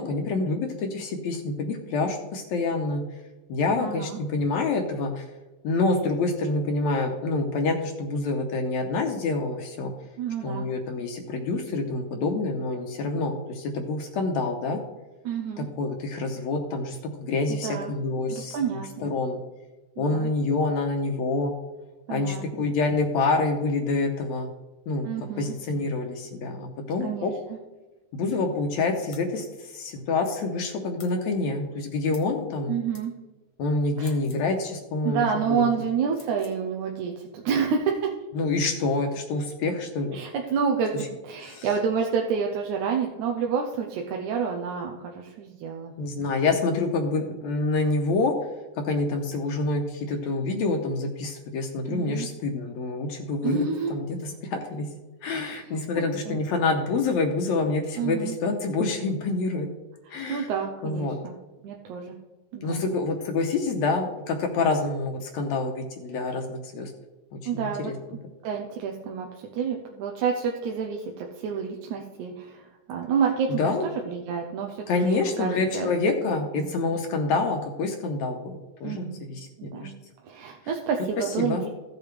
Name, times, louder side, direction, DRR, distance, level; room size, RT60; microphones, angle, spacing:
voice 1, 0.0-3.0 3.5-5.3 5.6-9.9 10.4-14.8 15.8-19.4 20.0-21.5 22.1-24.5 24.9-25.1 25.4-27.3 28.1-32.7 33.6-35.2 35.5-35.6 38.4-40.2 41.5-41.7 46.0-48.3 48.8-53.6 53.9-54.9 55.2-59.7 60.1-60.5 60.8-61.2 62.6-66.9 67.3-68.0 73.6-73.9 74.9-79.9 81.4-81.7, left 3 dB, 75° left, 3 dB, 2.0 m, -27 dB
voice 2, 3.8-4.2 10.2-10.7 15.2-15.7 17.5-17.9 18.3-19.1 20.0-20.3 22.1-22.7 25.0-25.6 27.0-27.6 32.7-33.1 34.0-34.1 35.0-38.1 40.1-45.9 51.9-52.3 53.4-54.0 55.5-55.7 55.9-56.4 58.0-58.4 60.0-61.3 61.6-62.2 62.5-62.8 67.5-67.9 68.4-75.9 76.6-76.7 78.8-79.2 79.6-79.9 80.2-81.7, right 6 dB, 80° right, 1 dB, 2.2 m, -29 dB
sound 1, 29.1-29.3 31.0-31.2 32.1-32.3 32.9-33.1 34.0-34.5 36.1-36.6, left 5 dB, 50° left, 1.9 m, -50 dB
15.0 x 6.9 x 3.2 m, 1.2 s
omnidirectional pair, 3.5 m